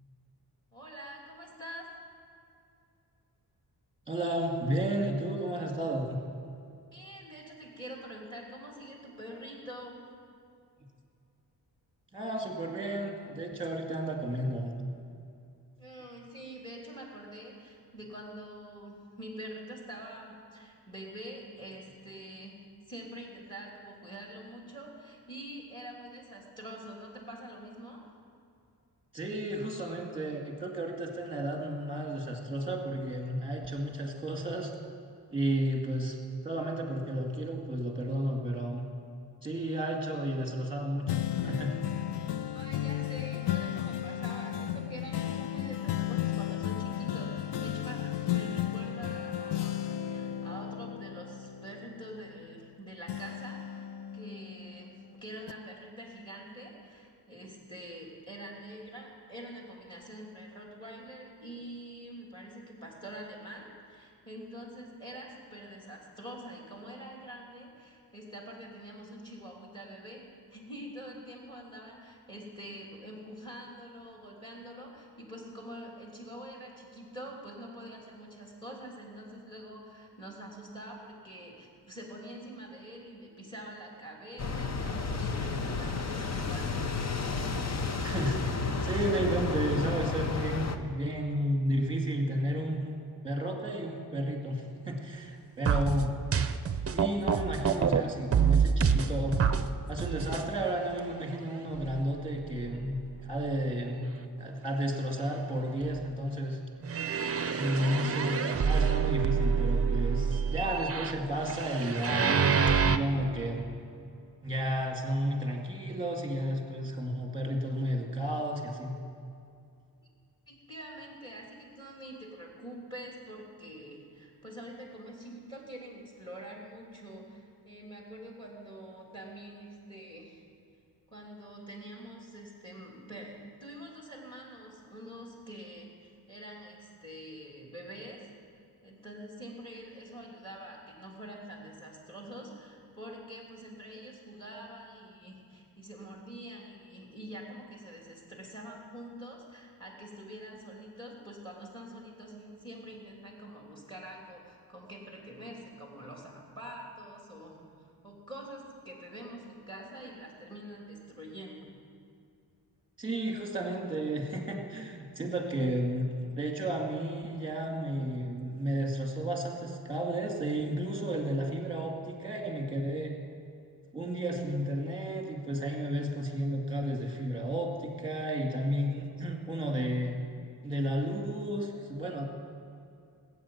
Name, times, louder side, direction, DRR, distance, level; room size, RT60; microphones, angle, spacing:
voice 1, 0.7-1.9 6.9-10.0 15.8-22.6 22.9-28.0 42.5-53.9 54.1-70.2 70.5-86.8 120.5-130.4 131.1-138.3 138.8-157.6 158.0-161.7, right 1 dB, 10° left, -1 dB, 3.0 m, -46 dB
voice 2, 4.1-6.2 12.1-14.8 29.1-34.7 35.3-36.2 36.4-38.9 39.4-41.7 87.9-92.9 93.2-96.2 96.9-99.4 99.9-104.1 104.4-106.6 107.5-112.4 112.8-113.7 114.4-119.0 163.0-166.1 166.3-173.1 173.9-180.2 180.6-182.2, right 1 dB, 10° right, 0 dB, 2.2 m, -32 dB
sound 1, 41.1-52.7 53.1-55.0 55.5-55.6, left 11 dB, 90° left, 0.6 m, -34 dB
sound 2, 84.4-90.8, left 4 dB, 40° left, 0.8 m, -32 dB
sound 3, 95.6-98.0 98.3-99.7 100.0-100.4 101.0-101.1 101.7-101.8 102.4-102.5 106.8-113.0, right 6 dB, 35° right, 0.6 m, -27 dB
19.5 x 9.0 x 7.3 m, 2.5 s
wide cardioid pair, 170°, 40 cm